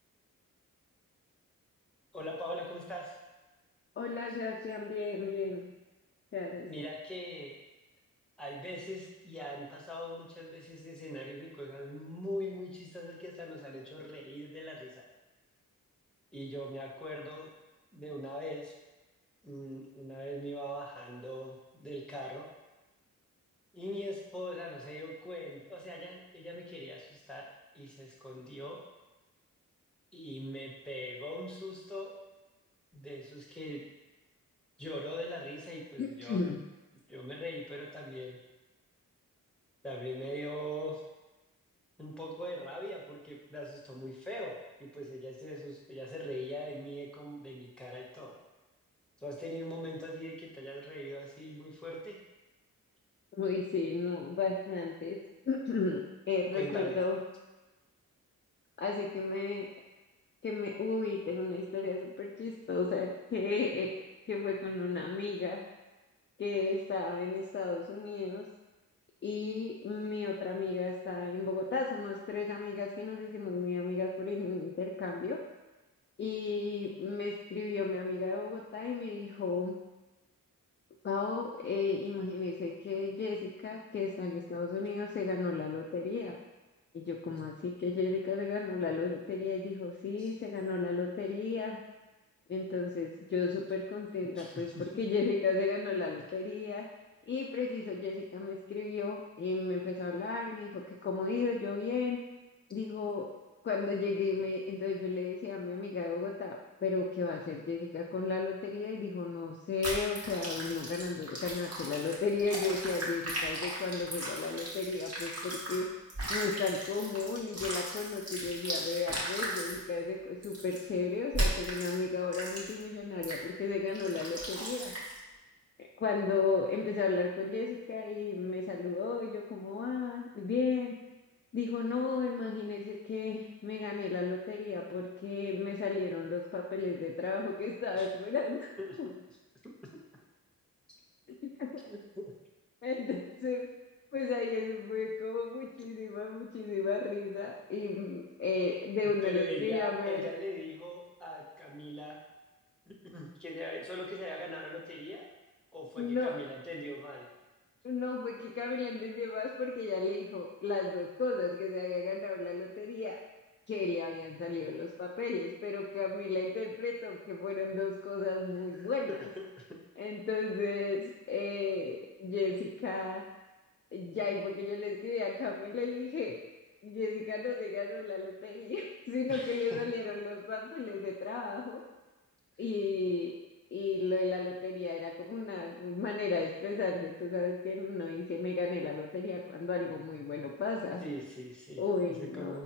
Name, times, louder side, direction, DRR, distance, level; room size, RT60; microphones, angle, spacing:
voice 1, 2.1-3.2 6.6-7.6 8.4-15.1 16.3-17.5 17.9-18.7 19.4-22.5 23.7-27.5 27.7-28.8 30.1-32.1 32.9-33.8 34.8-36.4 37.1-38.4 39.8-41.0 42.0-48.4 49.2-52.2 56.5-57.0 90.2-90.3 94.3-94.9 138.0-138.1 138.8-139.0 141.8-142.3 149.2-152.2 152.9-155.3 155.7-157.3 168.7-169.2 169.6-169.7 179.3-179.8 191.0-192.6, equal, 5° left, -3 dB, 0.8 m, -42 dB
voice 2, 4.0-5.7 6.3-6.7 36.0-36.6 53.3-55.2 55.5-57.2 58.8-59.7 60.4-63.9 64.3-65.6 66.4-68.5 69.2-75.4 76.2-79.8 81.0-86.4 86.9-91.8 92.5-96.9 97.3-102.2 102.7-103.3 103.6-115.9 116.3-124.9 126.0-130.9 131.5-139.1 141.4-141.7 142.8-143.7 144.1-150.3 156.0-156.4 157.8-163.2 163.7-169.2 170.0-173.2 173.9-176.4 176.8-181.8 182.6-183.4 183.7-191.0 191.8-192.6, left 4 dB, 35° left, 0 dB, 0.4 m, -34 dB
sound 1, 109.8-115.8 116.1-119.8 120.4-120.8 121.3-122.0 122.3-122.8 123.2-123.4 123.9-125.2, right 1 dB, 45° right, 1.0 m, -37 dB
3.9 x 2.0 x 2.8 m, 1.1 s
cardioid pair, 45°, 36 cm